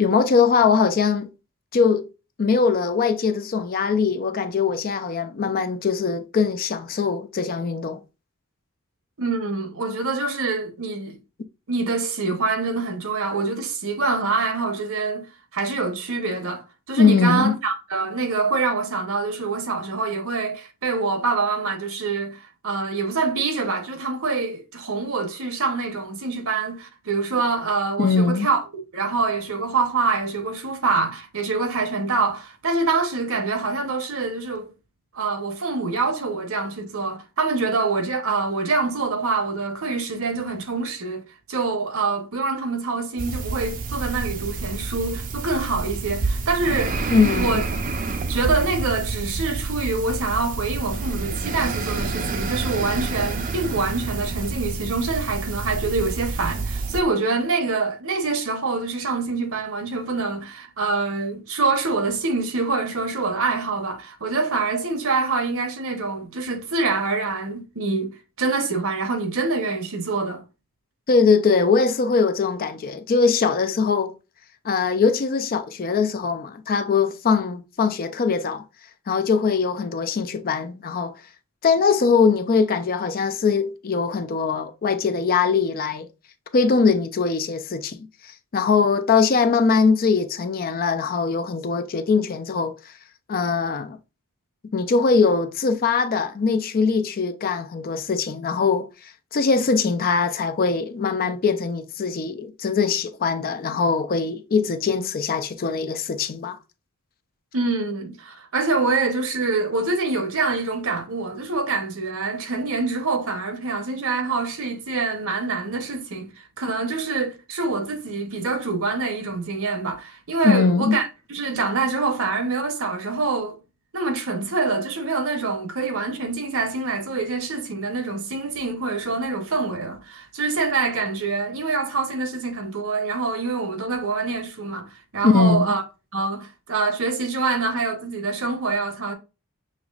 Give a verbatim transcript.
羽毛球的话，我好像就没有了外界的这种压力，我感觉我现在好像慢慢就是更享受这项运动。嗯，我觉得就是你你的喜欢真的很重要。我觉得习惯和爱好之间还是有区别的。就是你刚刚嗯讲的那个，会让我想到，就是我小时候也会被我爸爸妈妈，就是呃，也不算逼着吧，就是他们会哄我去上那种兴趣班，比如说呃，我学过嗯跳舞，然后也学过画画，也学过书法，也学过跆拳道。但是当时感觉好像都是就是呃，我父母要求我这样去做，他们觉得我这样呃我这样做的话，我的课余时间就很充实，就呃不用让他们操心，就不会坐在那里读闲书，就更好一些。但是我嗯觉得那个只是出于我想要回应我父母的期待去做的事情，就是我完全并不完全的沉浸于其中，甚至还可能还觉得有些烦。所以我觉得那个那些时候就是上兴趣班，完全不能呃说是我的兴趣或者说是我的爱好吧。我觉得反而兴趣爱好应该是那种就是自然而然你真的喜欢，然后你真的愿意去做的。对对对，我也是会有这种感觉。就是小的时候，呃，尤其是小学的时候嘛，他不是放放学特别早，然后就会有很多兴趣班，然后在那时候你会感觉好像是有很多外界的压力来推动着你做一些事情，然后到现在慢慢自己成年了，然后有很多决定权之后，呃，你就会有自发的内驱力去干很多事情，然后这些事情它才会慢慢变成你自己真正喜欢的，然后会一直坚持下去做的一个事情吧。嗯，而且我也就是我最近有这样一种感悟啊，就是我感觉成年之后反而培养兴趣爱好是一件蛮难的事情，可能就是是我自己比较主观的一种经验吧，因为我嗯感就是长大之后反而没有小时候那么纯粹了，就是没有那种可以完全静下心来做一件事情的那种心境或者说那种氛围了。就是现在感觉，因为要操心的事情很多，然后因为我们都在国外念书嘛。然后嗯呃呃呃，学习之外呢，还有自己的生活要操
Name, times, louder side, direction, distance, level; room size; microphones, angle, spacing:
voice 1, 0.0-1.3 1.7-2.1 2.4-8.0 17.0-17.6 28.0-28.5 47.1-47.5 71.1-74.2 74.6-78.6 79.1-81.1 81.6-86.1 86.5-88.1 88.5-92.7 93.3-94.0 94.7-98.9 99.3-106.6 120.4-121.0 135.2-135.8, left 5 dB, 45° left, 0.4 m, -21 dB
voice 2, 9.2-11.2 11.7-34.7 35.1-47.7 48.3-70.4 107.5-116.3 116.6-123.6 123.9-135.8 136.1-139.1, right 4 dB, 70° right, 0.9 m, -25 dB
Slow Breathing Woman, 43.2-57.0, right 3 dB, 40° right, 0.5 m, -28 dB
6.4 x 3.0 x 2.3 m
head